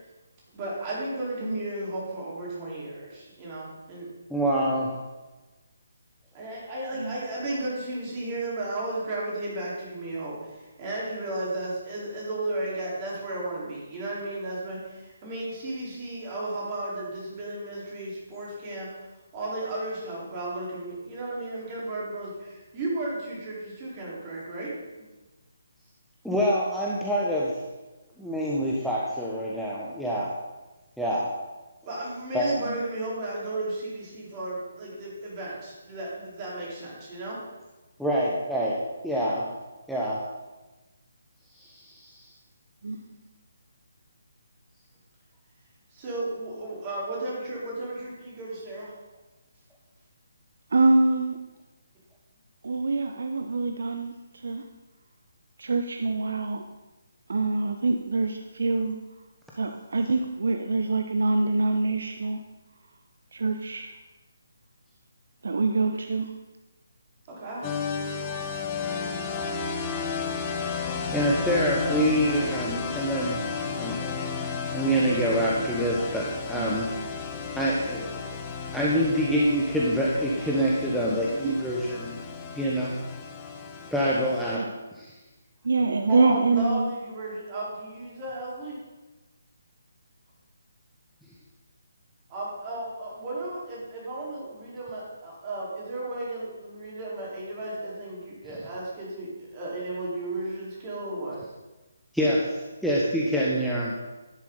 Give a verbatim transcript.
But I've been going to community hope for over twenty years, you know. And wow. I, I, like, I, I've been good to C B C here, but I always gravitate back to community hope. And I just realized that as, as older I get, that's where I want to be. You know what I mean? That's my, I mean, C B C, I will help out with the disability ministry, sports camp, all the other stuff. But I'll go to community, you know what I mean? I'm going to part of those. You part of two churches too, kind of, correct, right? Well, I'm part of mainly Foxborough right now. Yeah, yeah. But I'm mainly but, part of community hope, but I go to C B C for like the events. Does that, does that make sense? You know? Right, right. Yeah, yeah. So, uh, what type of church? What type of church did you go to, Sarah? Um. Well, yeah, I haven't really gone to church in a while. Um, I think there's a few. That I think we, there's like a non-denominational church that we go to. Okay. Yeah, Sarah, we um, and then. I'm gonna go after this, but um, I I need to get you con- connected on the YouVersion, you know, Bible app. Yeah, it does. Oh, no, the YouVersion app. Do you use that, Elsie? Um, uh, what if, if if I want to read it on my, uh, is there a way I can read it on my A device and then ask it to uh, enable YouVersion skill or what? Yes, yes, you can, yeah.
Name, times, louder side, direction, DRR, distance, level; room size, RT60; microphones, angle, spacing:
voice 1, 0.5-4.1 6.3-18.9 19.3-25.0 31.8-37.4 43.1-43.2 45.9-48.9 67.3-67.8 86.1-88.8 92.3-101.4, right 2 dB, 25° right, -5 dB, 4.2 m, -34 dB
voice 2, 4.3-4.9 26.2-27.6 28.2-30.3 31.0-31.3 32.3-32.5 38.0-39.5 39.9-40.2 41.5-42.2 71.1-73.4 73.7-74.0 74.3-76.9 77.5-78.4 78.7-82.2 82.5-82.9 83.9-84.6 84.9-85.1 102.1-103.9, equal, ahead, -7 dB, 1.1 m, -26 dB
voice 3, 50.7-51.4 52.6-54.6 55.6-56.6 57.3-59.0 59.6-62.4 63.3-63.9 65.4-66.3 76.5-77.0 81.4-81.6 84.5-84.7 85.6-86.9 103.9-104.0, right 3 dB, 55° right, 6 dB, 0.7 m, -25 dB
sound 1, 67.6-84.6, left 5 dB, 20° left, 1.0 m, -33 dB
12.0 x 10.5 x 4.0 m, 1.1 s
figure-of-eight pair, 145°, 0 cm